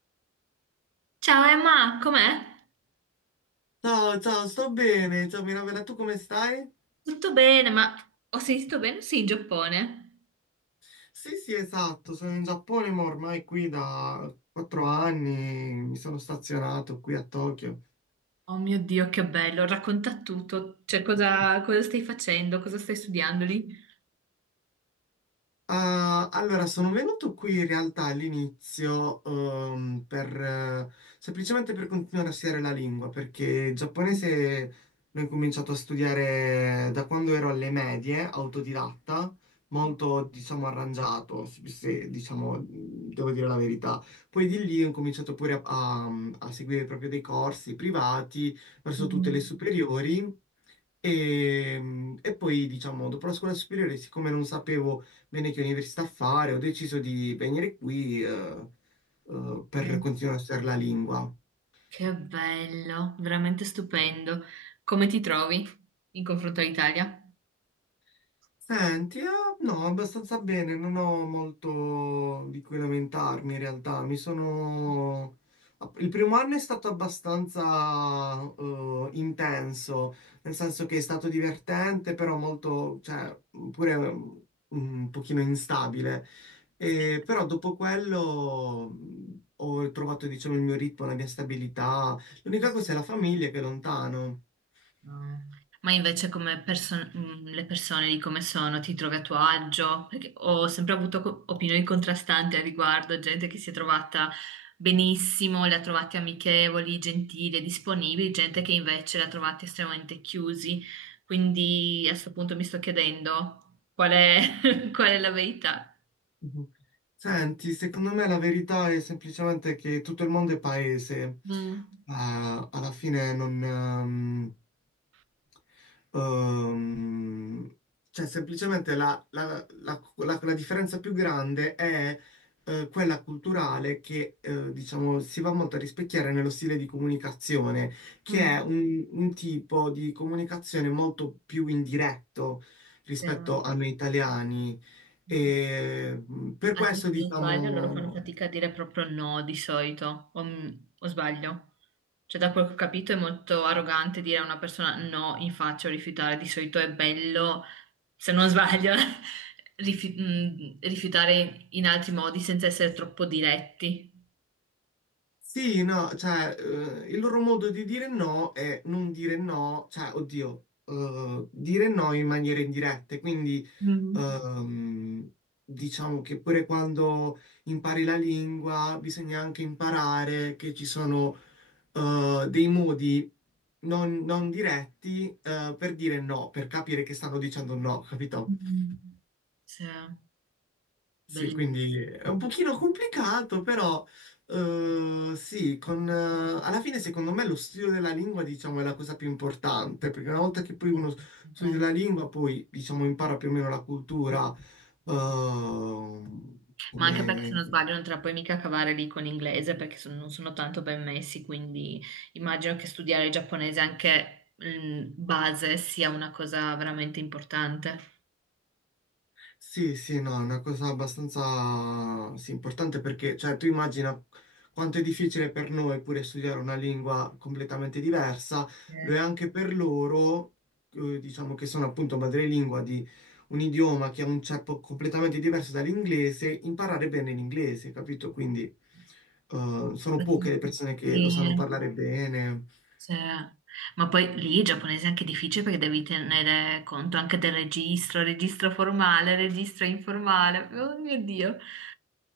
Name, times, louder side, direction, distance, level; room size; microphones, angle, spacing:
voice 1, 1.2-2.6 7.1-8.0 8.3-10.1 18.5-23.8 34.1-34.2 39.8-39.9 49.0-49.4 59.8-60.0 61.9-65.8 66.1-67.2 74.9-75.0 95.0-95.5 95.8-113.6 114.0-115.9 121.4-121.9 138.3-138.5 143.2-143.5 145.3-145.4 146.8-151.6 152.3-157.8 158.2-159.5 159.8-164.1 173.8-174.4 188.5-189.2 189.7-190.1 191.3-191.6 192.4-192.5 201.6-201.8 205.1-205.3 206.8-218.1 228.9-229.1 240.2-240.5 241.1-241.7 243.1-251.9, right 7 dB, 80° right, 0.4 m, -27 dB
voice 2, 3.8-6.7 10.9-17.8 25.7-34.8 35.1-39.3 39.7-50.3 51.0-58.7 59.3-61.3 68.7-75.3 75.9-84.3 84.7-94.4 116.4-116.6 117.2-121.7 122.1-124.5 125.8-127.7 128.1-132.3 132.7-145.0 145.3-148.1 165.5-170.6 170.9-173.8 174.1-175.3 175.7-177.3 177.7-181.4 181.9-183.2 183.8-188.5 191.3-206.5 206.9-207.6 219.4-224.2 224.8-230.5 230.9-238.7 239.1-239.2 239.5-242.6, left 2 dB, 80° left, 1.1 m, -29 dB
2.8 x 2.4 x 2.3 m
head